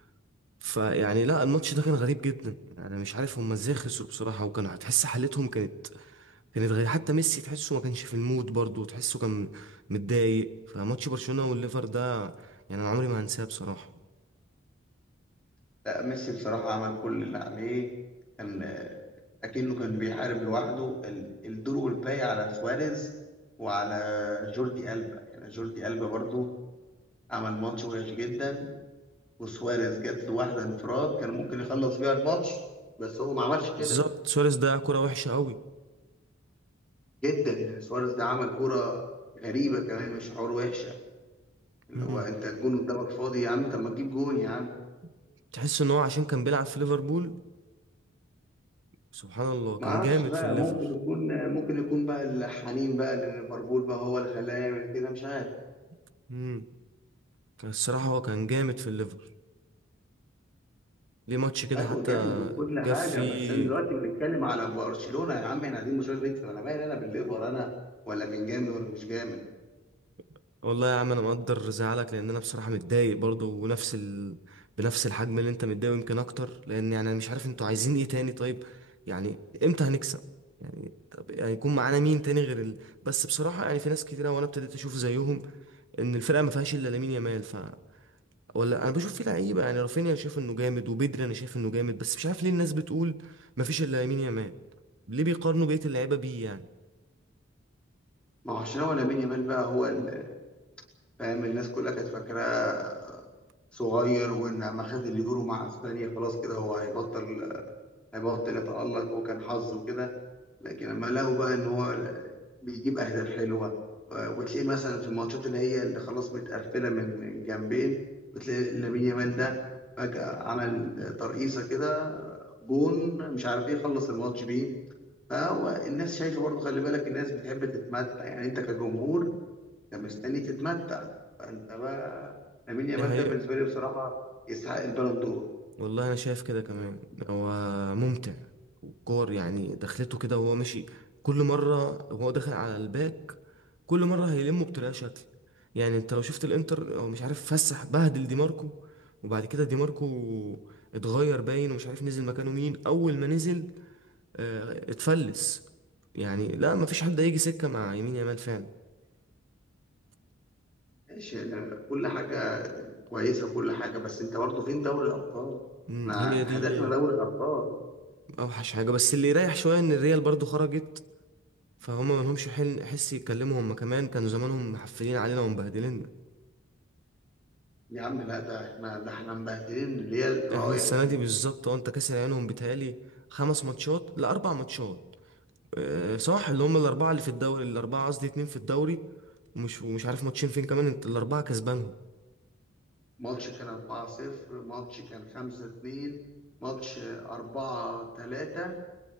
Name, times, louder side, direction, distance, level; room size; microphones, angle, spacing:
voice 1, 0.6-6.1 6.5-12.3 12.7-13.9 33.8-35.6 41.9-42.3 45.5-47.4 49.1-50.8 56.3-56.7 57.6-59.2 61.3-62.5 62.8-63.7 70.6-78.8 79.1-80.2 80.6-85.5 86.0-87.7 88.5-94.5 95.1-96.7 133.0-133.3 135.8-138.4 138.8-143.2 143.9-145.1 145.7-148.7 149.2-150.6 150.9-153.7 154.3-155.6 156.1-158.7 165.9-166.9 168.4-170.9 171.8-176.1 180.5-183.0 183.3-185.0 185.7-189.0 189.5-191.9, right 3 dB, 70° right, 1.2 m, -28 dB
voice 2, 15.8-17.9 18.4-19.0 19.4-23.1 23.6-26.5 27.3-28.7 29.4-32.6 33.0-34.0 37.2-39.0 39.3-40.9 41.9-44.8 49.8-55.5 61.7-67.7 68.1-69.4 98.4-100.3 101.2-103.2 103.7-107.6 108.1-110.1 110.6-112.3 112.6-113.7 114.1-118.0 118.3-119.6 120.0-124.7 125.3-129.3 129.9-131.1 131.4-132.3 132.7-134.1 134.5-135.4 161.1-165.6 166.0-167.7 177.9-181.2 193.2-196.2 196.6-198.8, equal, 5° left, 5.0 m, -31 dB
23.5 x 22.0 x 6.6 m
head